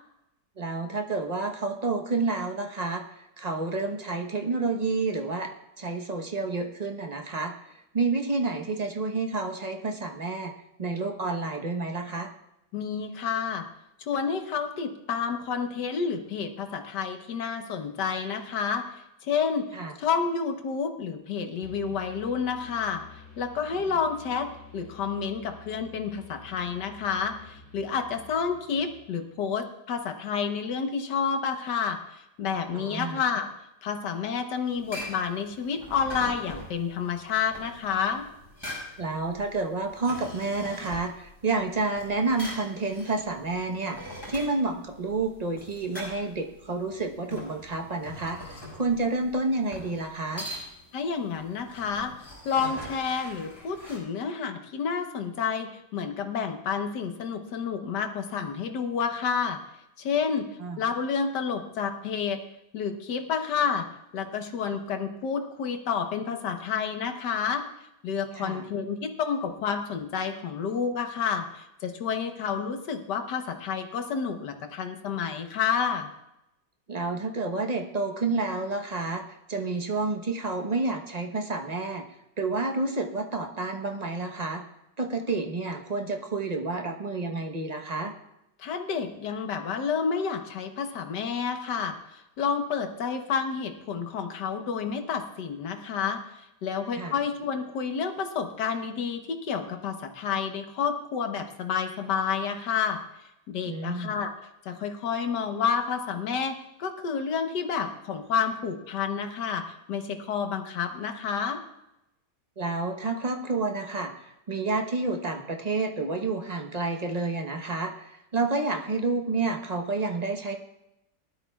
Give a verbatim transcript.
แล้วถ้าเกิดว่าเขาโตขึ้นแล้วนะคะเขาเริ่มใช้เทคโนโลยีหรือว่าใช้โซเชียลเยอะขึ้นน่ะนะคะมีวิธีไหนที่จะช่วยให้เขาใช้ภาษาแม่ในโลกออนไลน์ด้วยไหมล่ะคะมีค่ะชวนให้เขาติดตามคอนเทนต์หรือเพจภาษาไทยที่น่าสนใจนะคะเช่นค่ะช่อง ยูทูบ หรือเพจรีวิววัยรุ่นนะคะแล้วก็ให้ลองแชทหรือคอมเมนต์กับเพื่อนเป็นภาษาไทยนะคะหรืออาจจะสร้างคลิปหรือโพสต์ภาษาไทยในเรื่องที่ชอบอะค่ะแบบอ๋อนี้ค่ะภาษาแม่จะมีบทบาทในชีวิตออนไลน์อย่างเป็นธรรมชาตินะคะ แล้วถ้าเกิดว่าพ่อกับแม่นะคะอยากจะแนะนำคอนเทนต์ภาษาแม่เนี่ยที่มันเหมาะกับลูกโดยที่ไม่ให้เด็กเขารู้สึกว่าถูกบังคับอะนะคะควรจะเริ่มต้นยังไงดีล่ะคะถ้าอย่างนั้นนะคะลองแชร์หรือพูดถึงเนื้อหาที่น่าสนใจเหมือนกับแบ่งปันสิ่งสนุกสนุกมากกว่าสั่งให้ดูอะค่ะเช่นอ่าเล่าเรื่องตลกจากเพจหรือคลิปอะค่ะแล้วก็ชวนกันพูดคุยต่อเป็นภาษาไทยนะคะเลือกคอนเทค่ะ นต์ที่ตรงกับความสนใจของลูกอะค่ะจะช่วยให้เขารู้สึกว่าภาษาไทยก็สนุกและก็ทันสมัยค่ะ แล้วถ้าเกิดว่าเด็กโตขึ้นแล้วล่ะคะจะมีช่วงที่เขาไม่อยากใช้ภาษาแม่หรือว่ารู้สึกว่าต่อต้านบ้างไหมล่ะคะปกติเนี่ยควรจะคุยหรือว่ารับมือยังไงดีล่ะคะถ้าเด็กยังแบบว่าเริ่มไม่อยากใช้ภาษาแม่ค่ะลองเปิดใจฟังเหตุผลของเขาโดยไม่ตัดสินนะคะแล้วค่อยๆชค่ะวนคุยเรื่องประสบการณ์ดีๆที่เกี่ยวกับภาษาไทยในครอบครัวแบบสบายๆอะค่ะเด็อืกอะมค่ะจะค่อยๆมองว่าภาษาแม่ก็คือเรื่องที่แบบของความผูกพันนะคะไม่ใช่ข้อบังคับนะคะ แล้วถ้าครอบครัวนะคะมีญาติที่อยู่ต่างประเทศหรือว่าอยู่ห่างไกลกันเลยอะนะคะเราก็อยากให้ลูกเนี่ยเขาก็ยังได้ใช้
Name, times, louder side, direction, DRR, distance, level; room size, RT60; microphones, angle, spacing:
voice 1, 0.6-5.5 5.8-10.5 10.8-12.3 19.7-19.9 32.7-33.2 39.0-50.5 60.6-60.8 68.4-68.7 76.9-82.1 82.4-84.6 85.0-88.1 96.9-97.2 103.6-104.1 112.6-120.6, right 3 dB, 30° right, 3 dB, 0.9 m, -29 dB
voice 2, 12.7-13.7 14.1-18.8 19.2-19.7 20.0-33.5 33.8-38.2 50.9-52.1 52.5-59.6 60.0-60.5 60.8-62.4 62.7-63.9 64.1-67.6 68.0-76.1 88.6-103.0 103.5-104.3 104.7-111.6, left 6 dB, 80° left, 6 dB, 1.7 m, -30 dB
sound 1, 21.6-29.3, left 4 dB, 45° left, 2.3 m, -50 dB
sound 2, 34.7-54.0, left 1 dB, 15° left, 4.8 m, -43 dB
19.5 x 12.5 x 2.3 m, 0.88 s
omnidirectional pair, 1.8 m